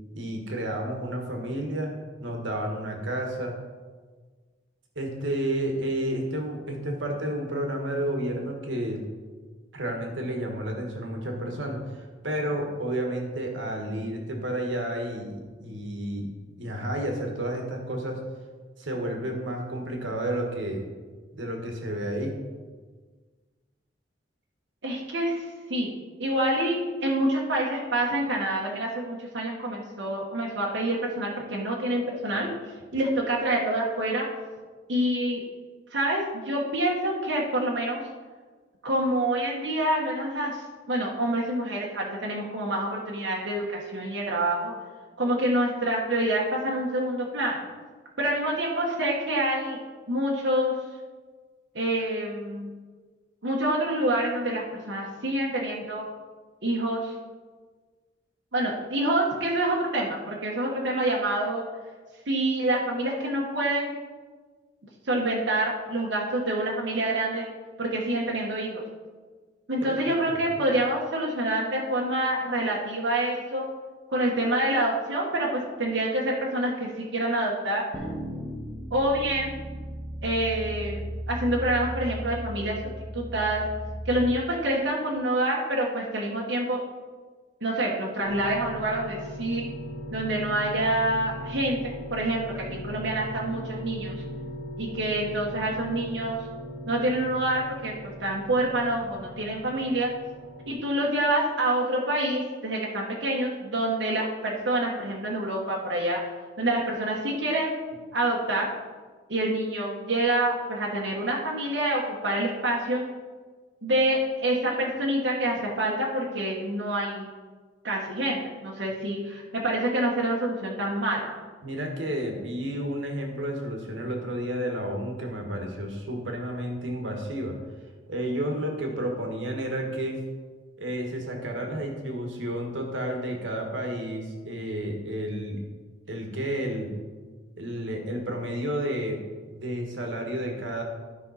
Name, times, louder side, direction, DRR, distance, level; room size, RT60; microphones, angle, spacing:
voice 1, 0.1-1.9 2.2-3.5 4.9-9.0 9.7-16.3 16.6-18.2 18.8-20.8 21.3-22.3 69.8-69.9 121.6-127.6 128.1-130.2 130.8-135.6 136.1-136.9 137.6-140.8, right 1 dB, 85° right, 2 dB, 1.6 m, -31 dB
voice 2, 24.8-25.9 26.2-32.5 32.9-34.3 34.9-35.4 35.9-38.0 38.8-40.6 40.9-44.7 45.2-47.7 48.2-49.8 50.1-50.8 51.7-52.7 53.4-56.1 56.6-57.1 58.5-61.6 62.3-63.9 65.1-67.4 67.8-68.8 69.7-73.7 74.1-77.8 78.9-79.6 80.2-81.0 81.3-82.8 83.1-83.6 84.0-86.8 87.6-89.6 90.1-94.2 94.8-96.4 96.9-100.1 100.7-106.2 106.6-107.8 108.1-108.7 109.3-113.0 113.8-117.3 117.8-121.4, right 1 dB, 70° right, -3 dB, 1.4 m, -27 dB
sound 1, 77.9-84.2, equal, 10° right, 1.8 m, -36 dB
sound 2, 88.2-100.8, equal, 70° left, 2.0 m, -39 dB
13.0 x 5.3 x 4.1 m, 1.4 s
head